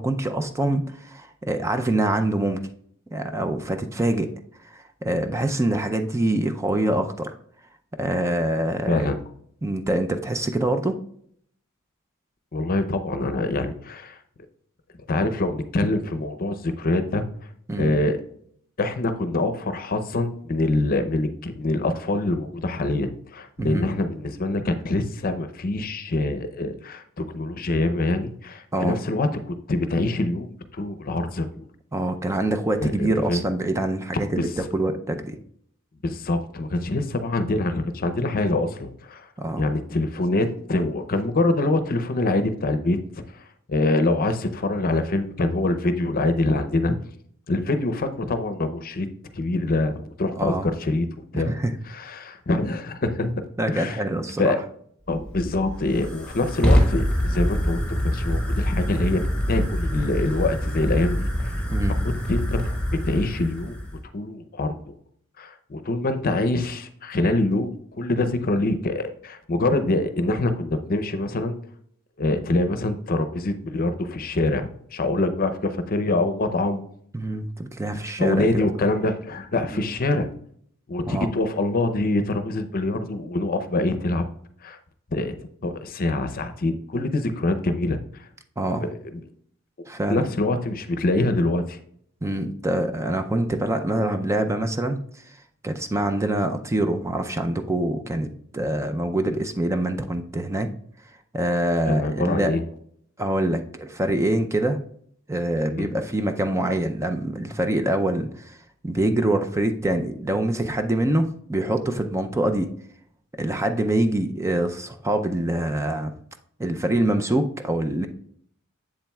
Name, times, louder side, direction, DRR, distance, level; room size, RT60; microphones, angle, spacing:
voice 1, 0.0-2.6 3.1-4.3 4.6-7.3 8.0-9.1 9.6-10.9 17.7-17.9 23.6-23.8 28.7-29.0 31.9-35.4 39.4-39.6 50.4-50.7 51.4-51.8 53.6-54.6 61.7-62.0 77.1-78.7 79.7-79.9 81.1-81.3 88.6-88.9 89.9-90.3 92.2-95.2 95.6-100.7 101.3-102.5 103.2-104.8 105.3-108.6 108.8-112.7 113.4-116.1 116.6-118.1, right 1 dB, 15° right, 7 dB, 0.4 m, -25 dB
voice 2, 8.9-9.2 12.5-14.2 15.1-17.2 17.8-18.2 18.8-31.7 32.8-33.4 34.4-34.5 36.0-39.3 39.6-43.2 43.7-46.9 47.5-49.1 49.3-51.1 51.3-51.6 51.9-54.0 54.4-54.6 55.1-59.2 59.5-61.3 62.0-63.8 64.1-64.9 65.4-71.6 72.2-76.8 78.2-80.3 80.9-84.3 84.6-84.8 85.1-85.3 85.6-88.0 88.8-89.2 90.1-91.8 101.9-102.6 105.7-105.9, left 2 dB, 45° left, 9 dB, 0.7 m, -25 dB
Fire, 55.1-64.0, equal, 5° left, 1.2 m, -25 dB
7.7 x 7.2 x 2.3 m, 0.64 s
head